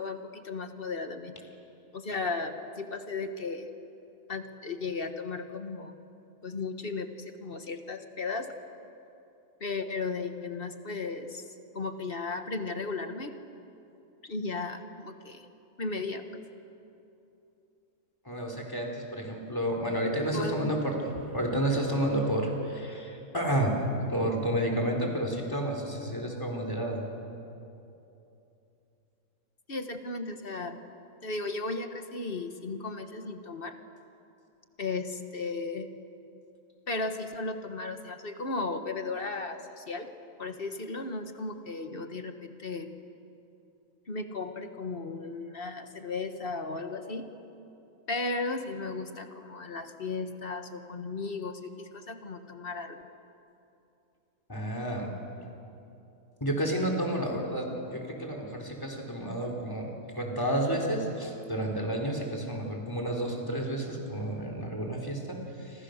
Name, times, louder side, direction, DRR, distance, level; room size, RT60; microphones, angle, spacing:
voice 1, 0.0-1.4 1.9-3.7 4.3-5.9 6.4-8.5 9.6-11.5 11.7-13.4 14.2-15.5 15.8-16.4 20.3-20.7 29.7-30.8 31.2-33.8 34.8-35.9 36.9-40.1 40.4-42.9 44.1-47.3 48.1-53.1, left 3 dB, 40° left, 7 dB, 1.5 m, -35 dB
voice 2, 18.3-23.8 24.1-27.1 54.5-55.1 56.4-65.8, right 1 dB, 15° left, 1 dB, 3.8 m, -31 dB
28.5 x 26.0 x 6.6 m, 2.8 s
omnidirectional pair, 1.5 m